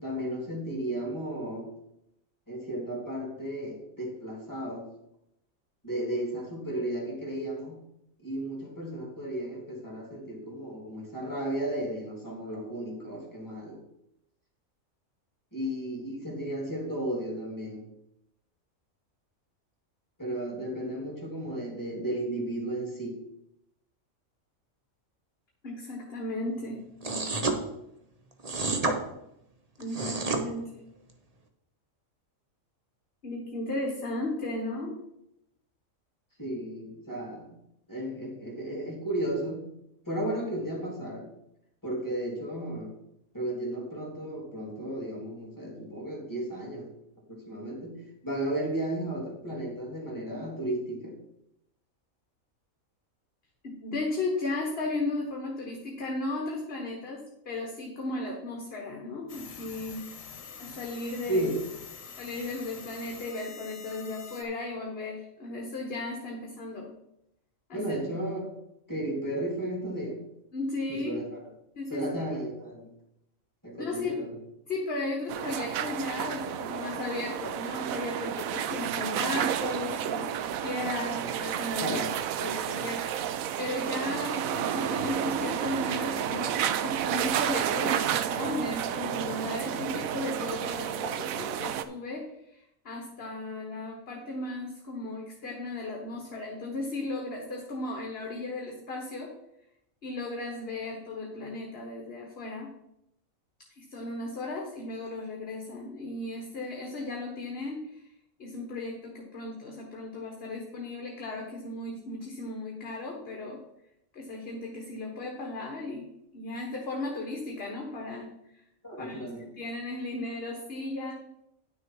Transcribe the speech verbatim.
también nos sentiríamos en cierta parte desplazados de, de esa superioridad que creíamos y muchas personas podrían empezar a sentir como, como esa rabia de, de no somos los únicos, qué mal. Y, y sentirían cierto odio también, pero depende mucho como de, de- del individuo en sí. Exactamente, exactamente. Y qué interesante, ¿no? Sí, o sea, es, es- es- es curioso. Fuera bueno que un día pasara, porque de hecho, pero entiendo pronto, pronto, digamos, no sé, supongo que diez años aproximadamente, van a haber viajes a otros planetas de manera turística. De hecho, ya está viendo de forma turística, no a otros planetas, pero sí como a la atmósfera, ¿no? Así, a salir de, Sí, salir desde el planeta y ver el planeta desde afuera y volver. O sea, eso ya está empezando a bueno, de hacer. hecho, Katy Perry fue en estos días. Me suena, Sí, sí, sí, suena sí. tan, tan, tan No, sí, cotidiano. sí, pero hay otros proyectos ya así como más abiertos, ¿no? Más abiertos de destinos remotos, lo que tú quieras, internacionales. Este, pero ya así como en cierto lugar, también proyectos de exploración en, en lugares muy lejos de nosotros, que se sube hasta la parte más como externa de la atmósfera. Entonces sí logra, estás como en la orilla del espacio y logras ver todo el planeta desde afuera y son unas horas y luego los regresan. Y este, eso ya lo tienen. Y es un proyecto que pronto, o sea, pronto va a estar disponible. Claro que es muy, muchísimo, muy caro, pero pues hay gente que sí lo puede pagar y, y ya es de forma turística, ¿no? Para, Claro, para los que claro. tienen el dinero, sí, ya.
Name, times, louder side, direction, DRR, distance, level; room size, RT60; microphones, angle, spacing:
voice 1, 0.0-1.7 2.5-4.8 5.8-7.8 8.2-13.8 15.5-17.8 20.2-23.2 36.4-37.6 37.9-39.6 40.1-41.3 41.8-42.9 43.3-46.9 47.3-51.2 61.3-61.6 67.7-68.5 68.9-70.2 70.9-71.4 71.9-72.9 73.6-74.4 81.8-82.1 118.8-119.5, right 1 dB, 15° left, -1 dB, 2.8 m, -34 dB
voice 2, 25.6-26.8 29.8-30.7 33.2-35.0 53.6-60.1 60.6-61.5 62.2-66.9 67.7-67.8 70.5-71.1 71.7-72.1 73.8-74.2 74.7-82.0 82.4-99.3 100.0-102.7 103.8-108.0 108.4-113.6 114.1-118.3 119.0-119.2 119.6-121.1, left 2 dB, 45° left, 1 dB, 1.4 m, -35 dB
sound 1, 27.0-27.6 28.4-29.0 29.8-30.4, right 3 dB, 30° right, 1.0 m, -28 dB
sound 2, 59.3-64.4, left 5 dB, 75° left, 1.3 m, -45 dB
sound 3, 75.3-91.8, right 10 dB, 80° right, 1.0 m, -31 dB
10.0 x 6.4 x 4.6 m, 0.82 s
omnidirectional pair, 1.5 m